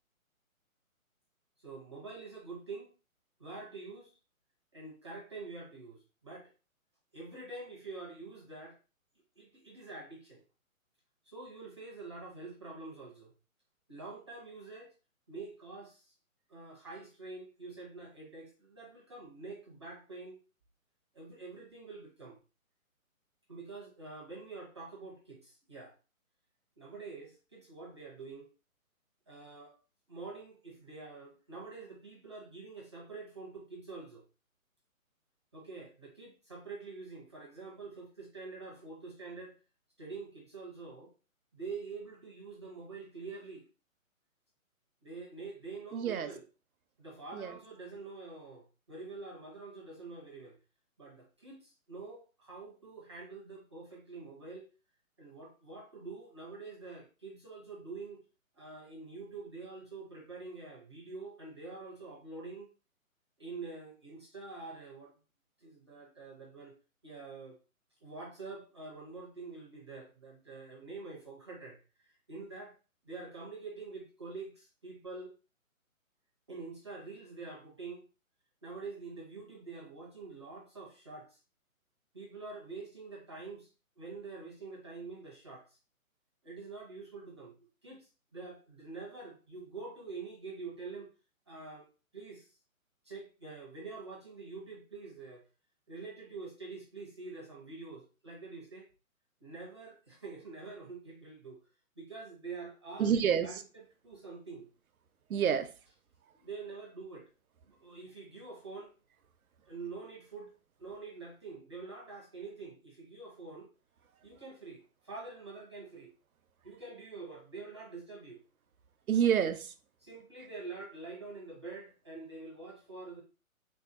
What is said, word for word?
So mobile is a good thing where to use and correct time you have to use. But every time if you are use that, it, it is addiction. So you will face a lot of health problems also. Long term usage may cause uh, high strain. You said na headaches that will come, neck, back pain, every, everything will become because uh, when we are talk about kids, yeah, nowadays kids what they are doing uh, morning if they are nowadays the people are giving a separate phone to kids also. Okay, the kid separately using, for example, fifth standard or fourth standard studying kids also, they able to use the mobile clearly. They they, they know very Yes, well. The father yes. also doesn't know uh, very well, or mother also doesn't know very well. But the kids know how to handle the perfectly mobile and what what to do nowadays. The kids also doing uh, in YouTube. They also preparing a video and they are also uploading in uh, Insta or uh, what is that uh, that one? Yeah, WhatsApp or one more thing will be there. That uh, name I forgot it. In that they are communicating with colleagues, people in Insta reels they are putting. Nowadays in the YouTube they are watching lots of shots. People are wasting the times when they are wasting the time in the shots. It is not useful to them. Kids, they, they never you go to any gate, you tell them, uh, please check uh, when you are watching the YouTube, please uh, related to your studies, please see the some videos like that. You say never, never one kid will do because they are already Yes, addicted to something. yes. They never do it. If you give a phone, no need food, no need nothing. They will not ask anything. If you give a phone, you can free. Father and mother can free. You can do your work. They will not disturb you. Yes. Simply they lie lie down in the bed and they will watch for the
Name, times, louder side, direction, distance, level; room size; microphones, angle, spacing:
voice 1, 1.6-2.9 3.4-4.1 4.7-6.5 7.1-8.8 9.4-10.4 11.2-13.3 13.9-14.9 15.3-16.1 16.5-20.4 21.1-22.4 23.5-26.0 26.8-28.5 29.3-29.8 30.1-34.2 35.5-39.6 40.0-41.1 41.5-43.6 45.0-46.4 47.0-50.6 51.0-54.7 55.2-58.2 58.5-62.7 63.4-65.1 65.6-66.7 67.0-67.6 68.0-72.7 73.0-75.3 76.5-78.1 78.6-81.4 82.1-83.7 84.0-85.8 86.4-87.6 87.8-91.1 91.5-91.9 92.1-92.5 93.0-95.4 95.9-98.9 99.4-101.6 102.0-104.7 106.4-107.3 107.7-108.9 109.7-113.7 114.2-116.1 116.6-118.4 120.0-123.2, right 4 dB, 20° right, 0.5 m, -46 dB
voice 2, 45.9-46.3 47.3-47.6 103.0-103.5 105.3-105.7 119.1-119.7, right 8 dB, 90° right, 0.6 m, -28 dB
3.5 x 2.7 x 2.5 m
hypercardioid pair, 155°, 42 cm